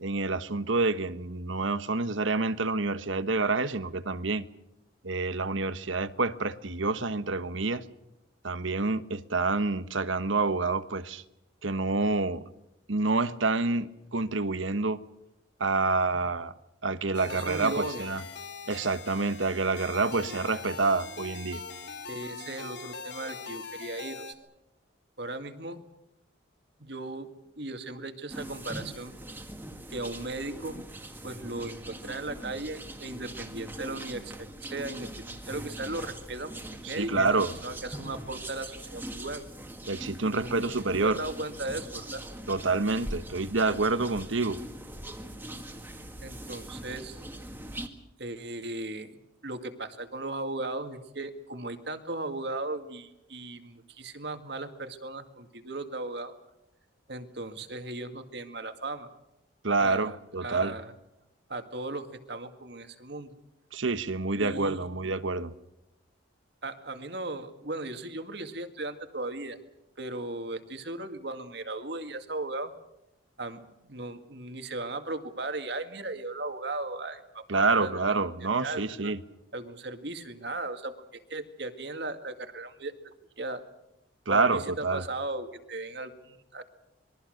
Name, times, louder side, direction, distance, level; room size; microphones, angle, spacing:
voice 1, 0.0-4.4 5.0-7.8 8.4-11.2 11.6-12.4 12.9-15.0 15.6-16.5 16.8-18.2 18.7-21.6 36.8-37.5 39.9-41.2 42.5-44.6 59.6-60.7 63.7-65.5 77.5-79.2 84.3-85.0, right 3 dB, 80° right, 1.2 m, -28 dB
sound 1, 17.1-24.3, left 5 dB, 65° left, 2.8 m, -42 dB
voice 2, 17.3-18.0 20.1-20.4 22.1-24.4 25.2-25.8 26.8-27.3 27.6-29.1 29.9-30.9 31.2-36.5 36.8-39.4 40.4-40.6 40.9-42.2 46.2-47.2 48.2-56.3 57.1-59.1 59.8-60.0 60.4-60.9 61.5-63.3 64.4-64.8 66.6-69.6 70.0-72.7 73.4-77.9 78.4-79.1 79.5-82.9 83.4-83.6 84.3-86.6, right 2 dB, 55° right, 2.1 m, -37 dB
sound 2, 28.3-47.9, right 1 dB, 10° right, 2.0 m, -42 dB
27.0 x 22.0 x 6.5 m
head